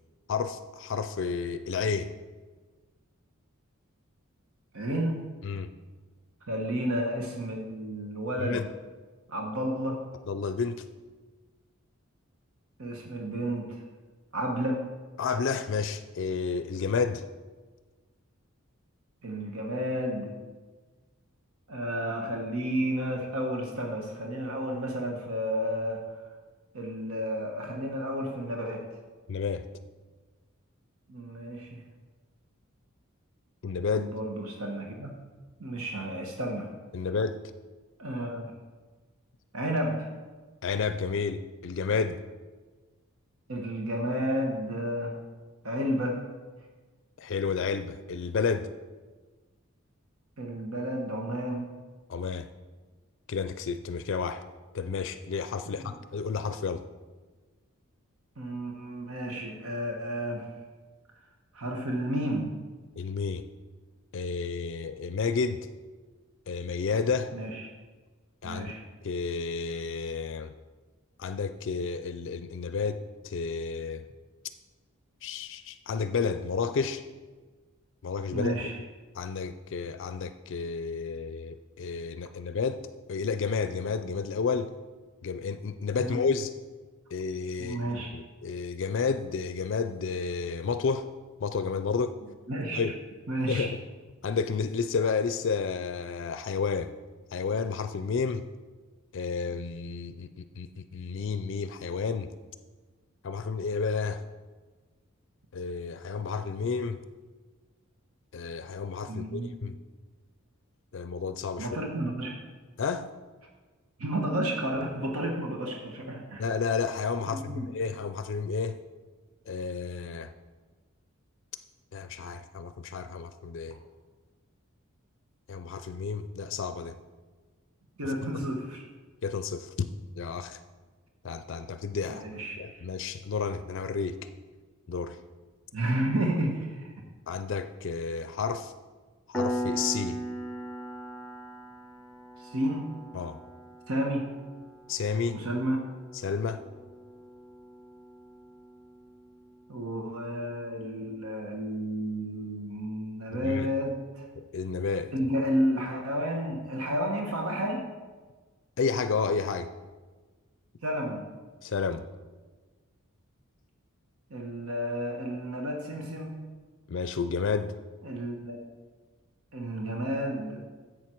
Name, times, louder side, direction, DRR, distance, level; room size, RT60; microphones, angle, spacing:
voice 1, 0.3-2.1 5.4-5.7 8.4-8.7 10.3-10.8 15.2-17.2 29.3-29.7 33.6-34.1 36.9-37.4 40.6-42.2 47.2-48.7 52.1-52.5 53.3-54.4 54.7-56.8 63.0-63.4 64.1-65.7 66.5-67.3 68.4-68.7 69.0-70.5 71.2-74.1 75.2-77.0 78.0-78.9 79.2-82.8 83.1-84.7 85.2-86.5 87.1-87.8 88.1-91.1 91.4-92.2 92.7-93.0 93.5-93.8 94.2-96.9 97.3-98.5 99.1-102.3 103.2-104.2 105.5-107.0 108.3-109.8 110.9-111.8 112.8-113.1 116.4-118.8 119.5-120.3 121.9-123.8 125.5-127.0 128.0-128.2 129.2-129.9 130.2-130.6 131.2-132.2 132.6-134.2 134.9-135.2 137.3-138.7 139.3-140.2 143.1-143.4 144.9-145.4 146.1-146.6 153.4-153.7 154.4-155.1 158.8-159.7 161.6-162.0 166.9-167.7, left 5 dB, 60° left, 11 dB, 0.4 m, -31 dB
voice 2, 4.7-5.2 6.5-8.6 9.3-10.0 12.8-13.8 14.3-14.8 19.2-20.4 21.7-26.2 26.7-28.8 31.1-31.8 33.9-35.1 35.6-36.7 38.0-38.5 39.5-40.1 43.5-45.1 45.6-46.2 50.4-51.7 55.7-55.8 58.4-60.5 61.5-62.5 67.3-67.6 68.4-68.8 78.3-78.7 86.0-86.2 87.6-88.1 92.5-92.9 93.3-93.7 106.6-106.7 109.1-109.6 111.6-112.4 114.0-116.5 117.3-117.7 128.0-128.8 132.1-132.8 135.7-136.9 142.4-142.9 143.9-144.3 145.3-145.8 149.7-154.2 155.1-157.8 160.8-161.2 164.3-166.4 168.0-168.6 169.5-170.6, equal, 90° right, 1 dB, 1.3 m, -31 dB
Piano, 139.3-149.7, equal, 5° left, 0.6 m, -39 dB
11.0 x 7.7 x 4.5 m, 1.3 s
head